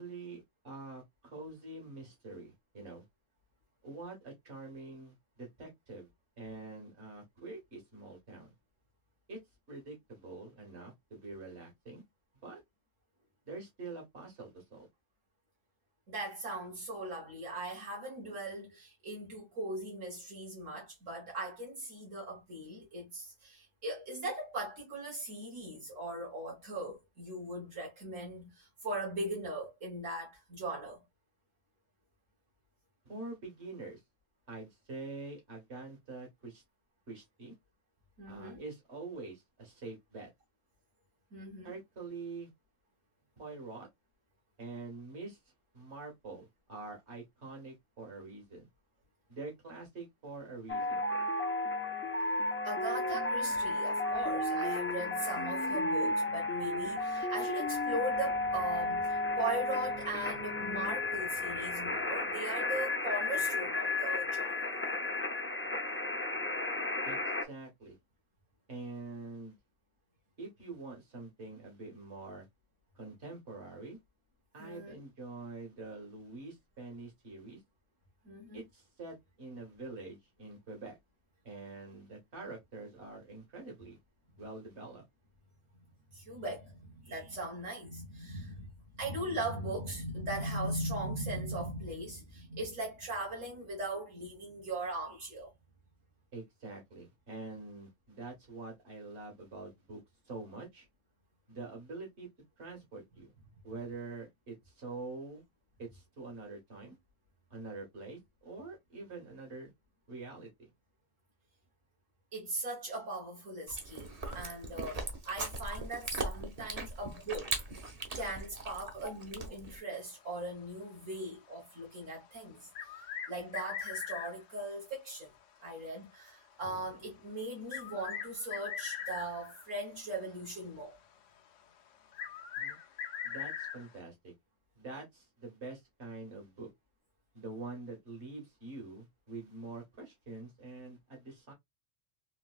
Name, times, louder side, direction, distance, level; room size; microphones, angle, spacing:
voice 1, 0.0-3.0 3.8-6.1 6.4-8.5 9.3-9.4 9.7-12.0 12.3-12.6 13.5-14.9 33.1-34.0 34.5-36.6 37.1-37.6 38.3-40.3 41.6-42.5 43.4-43.9 44.6-45.4 45.7-48.7 49.3-51.1 67.1-68.0 68.7-69.6 70.4-72.5 73.0-74.0 74.5-77.6 78.5-81.0 81.4-84.0 84.4-85.0 96.3-100.9 101.5-102.3 102.6-103.3 103.6-105.4 105.8-107.0 107.5-109.7 110.1-110.7 132.6-132.8 133.2-134.3 134.8-136.7 137.3-141.5, right 3 dB, 60° right, 2.1 m, -46 dB
voice 2, 16.1-31.0 38.2-38.6 41.3-41.7 52.6-64.7 74.6-75.0 78.3-78.6 86.1-95.5 112.3-117.6 118.1-125.3 125.6-131.0, right 1 dB, 80° right, 1.8 m, -39 dB
sound 1, 50.7-67.4, left 2 dB, 20° left, 0.3 m, -33 dB
Chewing mastication, 113.7-119.8, right 2 dB, 35° right, 0.9 m, -40 dB
sound 2, 122.7-124.3 126.1-126.2 127.7-129.6 132.1-133.8, left 8 dB, 75° left, 0.9 m, -40 dB
3.9 x 3.0 x 2.4 m
omnidirectional pair, 1.3 m